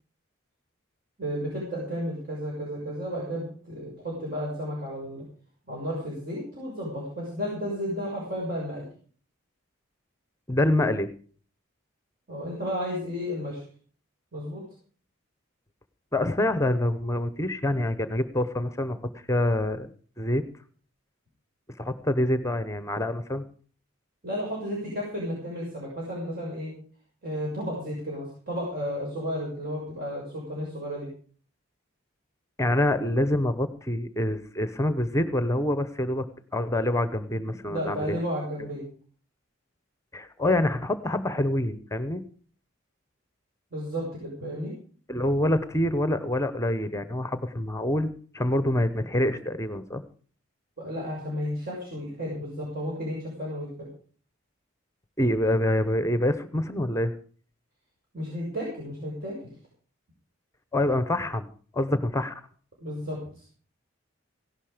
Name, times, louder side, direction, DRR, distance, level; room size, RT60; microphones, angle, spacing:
voice 1, 1.2-5.2 5.7-8.9 12.3-13.6 14.3-14.6 24.2-26.7 27.2-31.1 37.7-38.9 43.7-44.7 50.8-53.9 58.1-59.5 62.8-63.4, equal, 45° right, -4 dB, 6.3 m, -33 dB
voice 2, 10.5-11.1 16.1-19.0 19.3-19.9 20.2-20.4 21.8-23.4 32.6-36.2 36.5-38.2 40.1-42.2 45.1-48.1 48.3-50.0 55.2-57.1 60.7-62.4, left 1 dB, 15° left, 11 dB, 1.0 m, -26 dB
16.5 x 12.0 x 5.1 m, 0.43 s
head